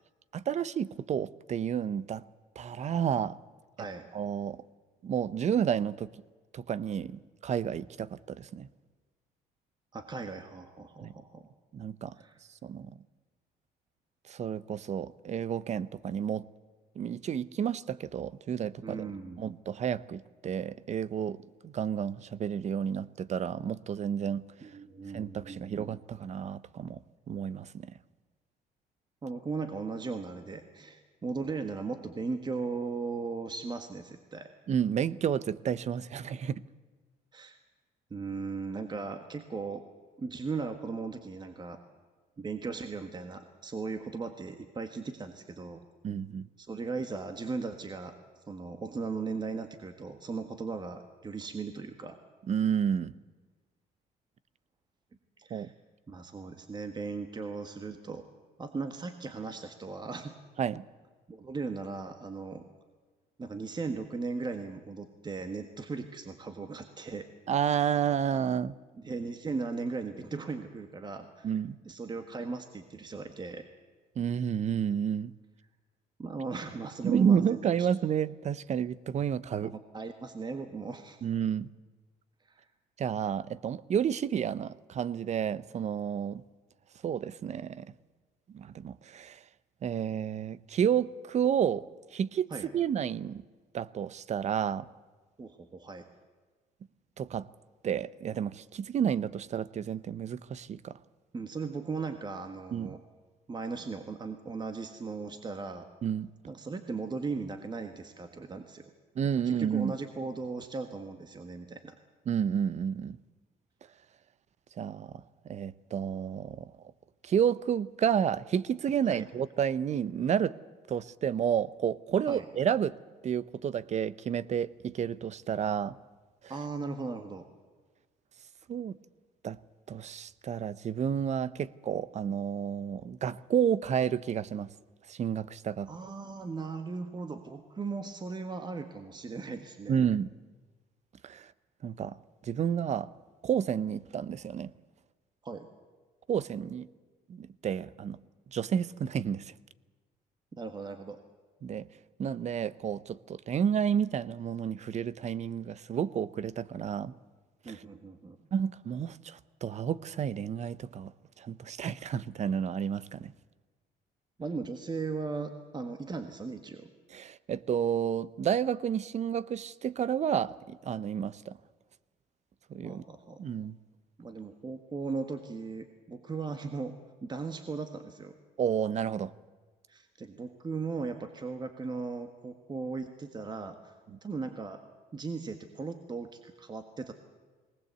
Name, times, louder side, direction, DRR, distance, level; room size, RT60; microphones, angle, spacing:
voice 1, 0.3-2.2 2.6-3.4 4.1-4.6 5.0-6.1 6.5-8.7 11.0-11.1 11.7-12.1 12.6-13.0 14.3-16.5 17.0-19.1 19.4-21.4 21.6-24.5 25.1-27.0 27.3-27.9 34.7-36.6 46.0-46.5 52.5-53.1 55.5-55.7 60.6-60.8 67.5-68.8 71.4-71.8 74.2-75.3 77.0-79.7 81.2-81.7 83.0-86.4 87.0-87.9 88.5-89.4 89.8-91.9 92.1-93.4 93.7-94.9 97.2-97.5 97.8-101.0 102.7-102.9 106.0-106.3 109.2-109.9 112.3-113.2 114.8-116.7 117.2-120.5 120.9-123.0 123.2-126.0 128.7-129.0 129.4-129.6 129.9-134.7 135.1-135.9 139.9-140.3 141.2-141.5 141.8-142.2 142.4-143.1 143.4-144.7 146.3-146.9 147.3-148.2 148.5-149.5 151.6-151.9 152.2-157.1 157.7-157.8 158.5-163.3 167.1-171.6 172.7-173.0 173.4-173.8 178.6-179.3, right 8 dB, 45° right, 19 dB, 0.7 m, -31 dB
voice 2, 9.9-11.5 12.2-12.4 18.8-19.4 24.6-25.9 29.2-34.5 37.3-37.6 38.1-39.8 40.2-41.8 42.4-45.8 46.6-48.2 48.5-52.2 55.4-55.7 56.1-58.2 58.6-60.4 61.3-62.7 63.4-67.3 69.0-71.5 71.8-73.6 76.2-77.9 79.6-81.2 82.5-82.7 92.5-92.7 95.4-96.0 101.3-103.0 103.5-105.9 106.5-108.8 109.5-112.0 119.1-119.2 122.3-122.4 126.5-127.5 135.9-140.0 145.4-145.7 150.5-151.2 157.6-158.4 164.4-166.9 172.8-173.4 174.2-176.9 177.2-178.3 179.9-183.9 184.2-184.8 185.1-187.1, right 4 dB, 25° right, 7 dB, 1.5 m, -37 dB
20.5 x 19.0 x 8.2 m, 1.4 s
cardioid pair, 110°, 17 cm